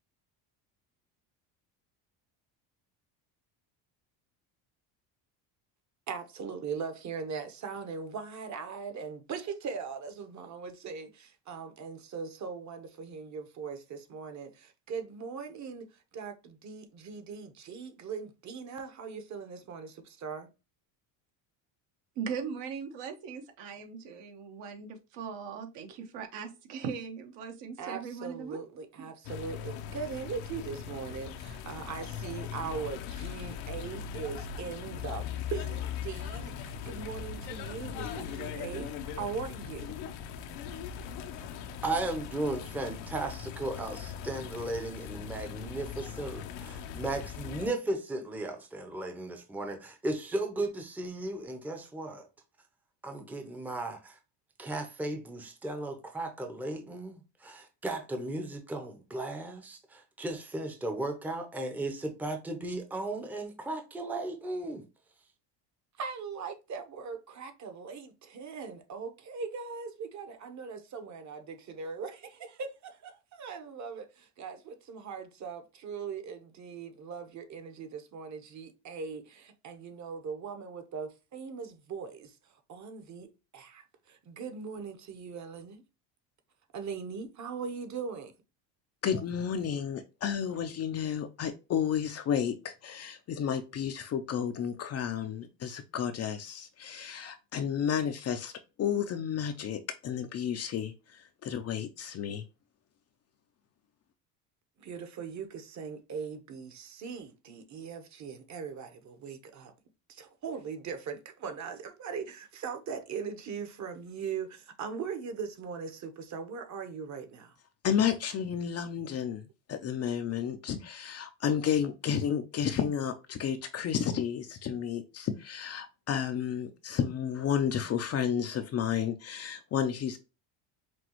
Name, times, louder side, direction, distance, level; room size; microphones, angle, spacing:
voice 1, 6.1-20.5 27.8-39.9 66.0-82.4 82.7-85.8 86.7-88.3 104.8-109.7 110.1-117.6, right 5 dB, 40° right, 1.0 m, -40 dB
voice 2, 22.2-28.6 29.0-29.1, right 6 dB, 70° right, 1.3 m, -39 dB
sound 1, 29.2-47.7, left 8 dB, 75° left, 0.8 m, -40 dB
voice 3, 41.8-52.3 53.0-54.2 54.6-64.8, right 2 dB, 5° right, 0.7 m, -36 dB
voice 4, 89.0-98.5 98.8-102.4 117.8-119.4 119.7-130.2, left 8 dB, 35° left, 0.5 m, -32 dB
6.0 x 2.4 x 3.0 m
cardioid pair, 120°, 45 cm